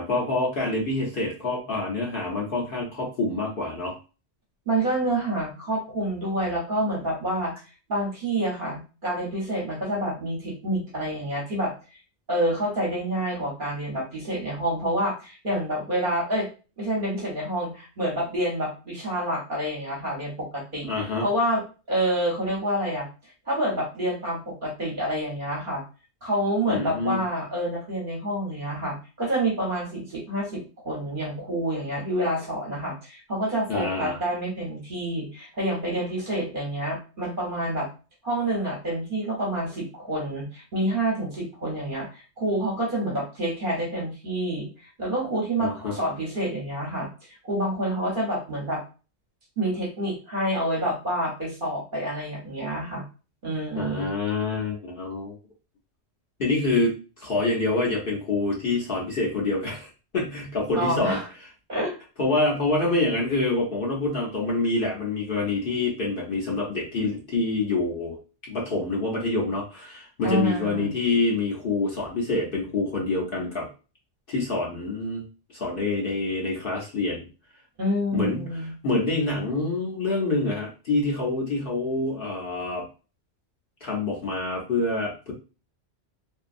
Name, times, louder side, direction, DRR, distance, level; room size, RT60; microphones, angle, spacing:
voice 1, 0.0-4.0 20.8-21.3 26.7-27.2 33.7-34.2 45.6-45.9 53.8-55.4 56.4-59.9 60.1-61.2 62.2-68.2 68.5-73.7 74.3-75.2 75.5-77.3 78.1-78.5 78.8-82.9 83.8-85.3, left 2 dB, 55° left, -3 dB, 0.8 m, -26 dB
voice 2, 4.7-7.5 7.9-11.7 12.3-16.5 16.8-20.9 21.2-21.6 21.9-23.1 23.5-25.8 26.2-37.9 38.2-47.1 47.4-48.8 49.6-53.0 53.4-54.1 60.7-61.3 61.7-62.0 70.2-70.9 77.8-78.7, right 1 dB, 45° right, -4 dB, 1.1 m, -28 dB
2.6 x 2.2 x 2.5 m, 0.33 s
omnidirectional pair, 1.3 m